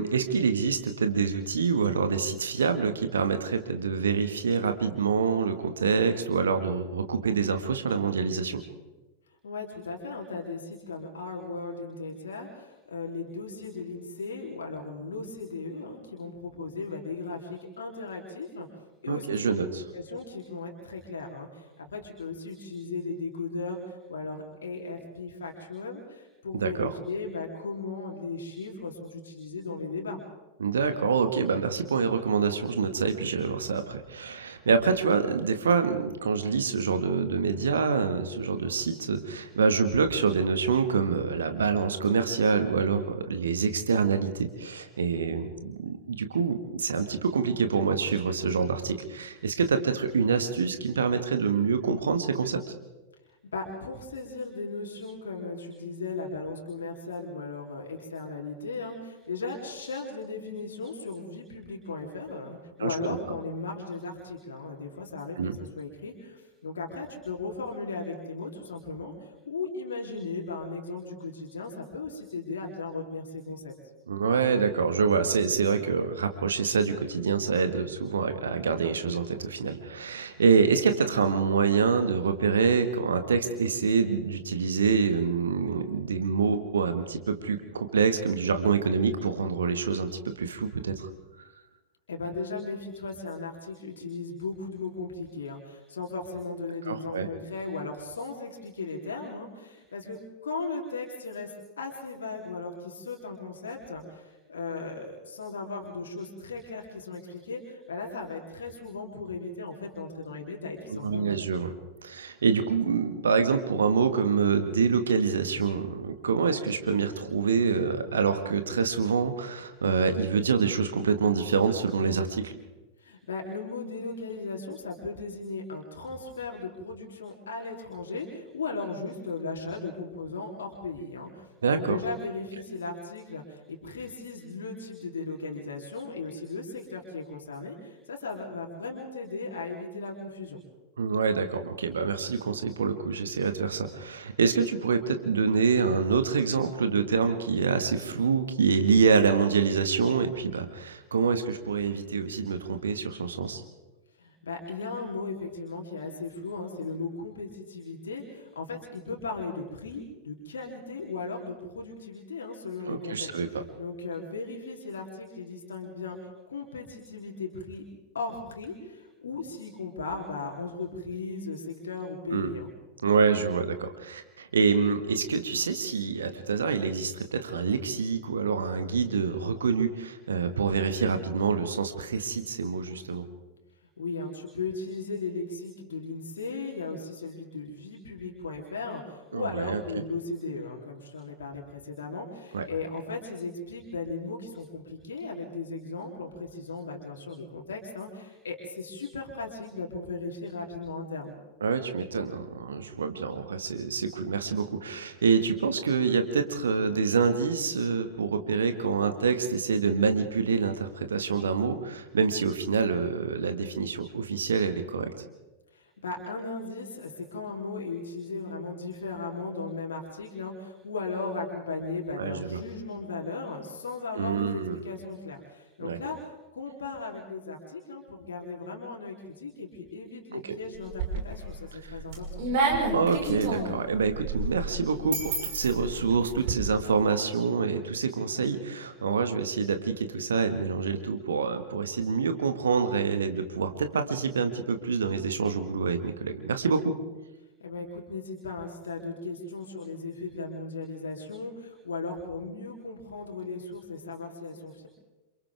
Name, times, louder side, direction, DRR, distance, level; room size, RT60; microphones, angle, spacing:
voice 1, 0.0-8.6 19.1-19.9 26.6-26.9 30.6-52.6 62.8-63.2 65.4-65.6 74.1-91.1 96.9-97.3 110.9-111.7 112.0-122.5 131.6-132.0 141.0-153.6 162.9-163.5 172.3-172.5 173.0-183.2 189.3-190.0 192.5-192.6 201.6-215.1 222.2-222.6 224.1-224.8 225.8-226.0 230.3-230.4 232.9-246.9, right 5 dB, 70° right, 8 dB, 1.8 m, -26 dB
voice 2, 9.4-18.7 19.0-19.3 19.9-30.2 53.3-73.7 92.1-111.4 123.0-140.6 154.2-167.8 168.1-172.7 184.0-201.3 215.7-232.5 247.6-254.9, left 3 dB, 70° left, -1 dB, 3.4 m, -36 dB
sound 1, 230.7-231.5 231.9-236.5, right 3 dB, 50° right, 5.2 m, -30 dB
29.0 x 26.0 x 3.6 m, 1.1 s
figure-of-eight pair, 90°, 0 cm